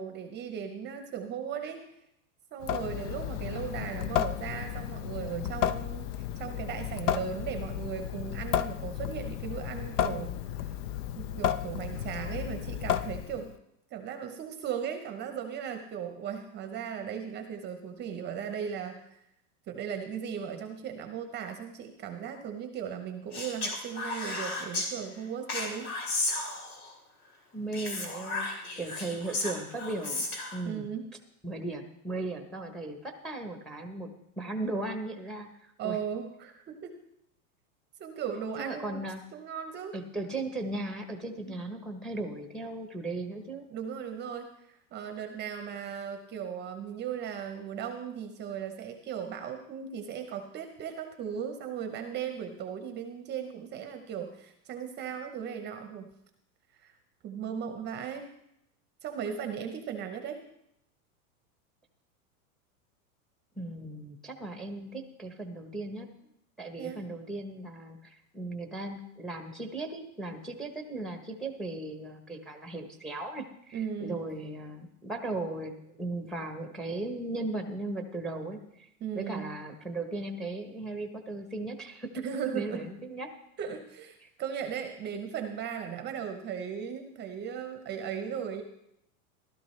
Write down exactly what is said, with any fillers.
để đi đến xưởng hô ấy. Xong rồi đến lúc mà cái lâu đài nó mở ra, xong mọi người ở trong trong cái đại sảnh lớn để mọi người cùng ăn, có xuất hiện những cái bữa ăn kiểu kiểu, kiểu hoành tráng ấy, và chị cảm thấy kiểu cảm giác nó sung sướng ấy, cảm giác giống như là kiểu uầy, hóa ra là đây chính là thế giới phù thủy, hóa ra đây là kiểu đây là những cái gì mà ở trong chuyện đã mô tả. Xong chị cảm giác giống như kiểu là mình cũng như là học sinh ngay người được đến trường Hogwarts luôn ấy. Mê rồi, kiểu thầy hiệu trưởng phát biểu ừ. Ừ. mười điểm, mười điểm, xong rồi thầy vắt tay một cái, một bàn đồ ăn hiện ra. Ờ. Xong kiểu đồ ăn còn cũng ngon chứ. Ở, ở trên trần nhà ấy, ở trên trần nhà nó còn thay đổi theo chủ đề nữa chứ. Đúng rồi, đúng rồi. Ờ, đợt nào mà kiểu hình như là mùa đông thì trời là sẽ kiểu bão thì sẽ có tuyết tuyết các thứ, xong rồi ban đêm buổi tối thì bên trên cũng sẽ là kiểu trăng sao các thứ này nọ, mơ mộng vãi. Trong mấy phần thì em thích phần nào nhất đấy? Ừ, chắc là em thích cái phần đầu tiên nhất. Tại vì yeah. cái phần đầu tiên là người ta làm chi tiết ý, làm chi tiết rất là chi tiết về kể cả là hẻm xéo này, ừ. rồi uh, bắt đầu vào những cái nhân vật nhân vật từ đầu ấy, ừ. với cả là phần đầu tiên em thấy Harry Potter xinh nhất nên là em thích nhất. Công nhận đấy, đến phần ba là đã bắt đầu thấy thấy ấy ấy rồi.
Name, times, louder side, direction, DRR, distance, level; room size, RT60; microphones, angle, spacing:
voice 1, 0.0-1.8 2.5-10.7 11.2-13.5 13.9-19.2 19.7-25.9 30.6-31.1 35.8-36.9 38.0-39.0 39.3-40.0 41.3-41.6 43.7-56.1 56.8-56.9 57.2-58.3 59.0-60.4 66.8-67.0 73.7-74.2 79.0-79.5 82.2-82.8 83.6-88.6, right 8 dB, 25° right, 6 dB, 0.8 m, -37 dB
Water tap faucet / Sink (filling or washing) / Drip, 2.6-13.5, left 10 dB, 55° left, 0.6 m, -33 dB
Speech, 23.3-24.9 25.5-26.9 27.7-30.6, left 2 dB, 90° left, 2.9 m, -34 dB
voice 2, 27.5-30.2 30.5-30.9 31.4-35.5 35.8-36.0 38.6-39.2 39.9-43.7 63.6-66.1 66.6-78.9 79.1-83.3, right 2 dB, ahead, 6 dB, 0.9 m, -37 dB
16.0 x 12.0 x 3.2 m, 0.78 s
supercardioid pair, 140°, 44 cm